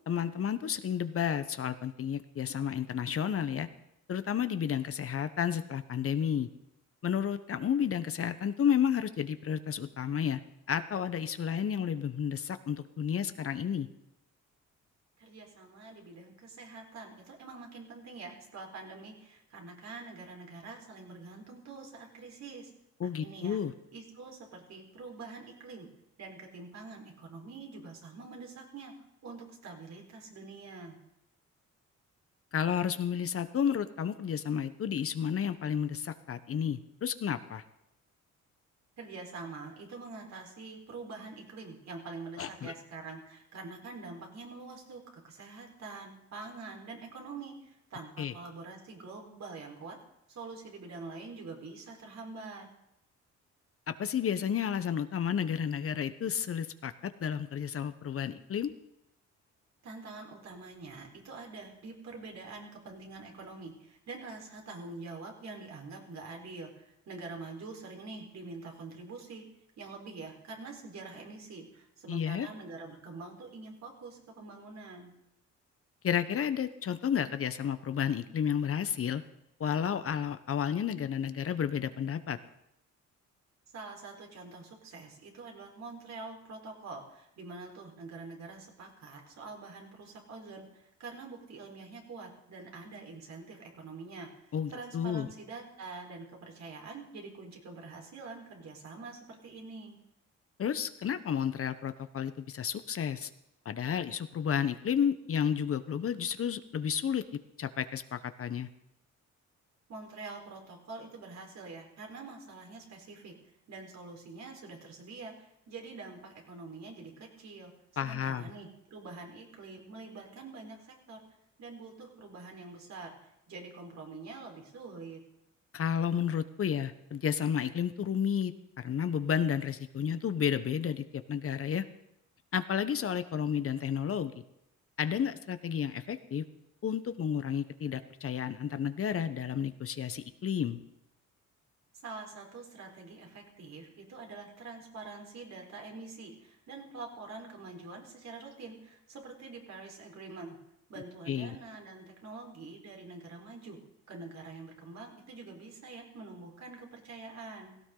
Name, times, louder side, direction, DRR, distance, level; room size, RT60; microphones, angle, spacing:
voice 1, 0.1-3.7 4.1-6.5 7.0-10.4 10.7-13.9 23.0-23.7 32.5-37.6 42.4-42.7 48.2-48.3 53.9-58.7 72.1-72.5 76.0-79.2 79.6-82.4 94.5-95.3 100.6-103.3 103.6-107.2 107.6-108.7 118.0-118.5 125.7-131.8 132.5-134.3 135.0-136.4 136.8-140.8 151.3-151.6, left 8 dB, 50° left, 12 dB, 0.9 m, -31 dB
voice 2, 15.2-22.7 23.0-23.6 23.9-25.9 26.2-28.9 29.2-31.0 39.0-50.0 50.3-52.7 59.8-69.4 69.8-75.1 83.7-100.0 109.9-113.3 113.7-117.7 118.0-121.2 121.6-125.2 142.0-150.6 150.9-153.8 154.1-157.8, right 3 dB, 60° right, 1 dB, 4.3 m, -45 dB
17.0 x 16.0 x 3.9 m, 0.81 s
cardioid pair, 90°, 30 cm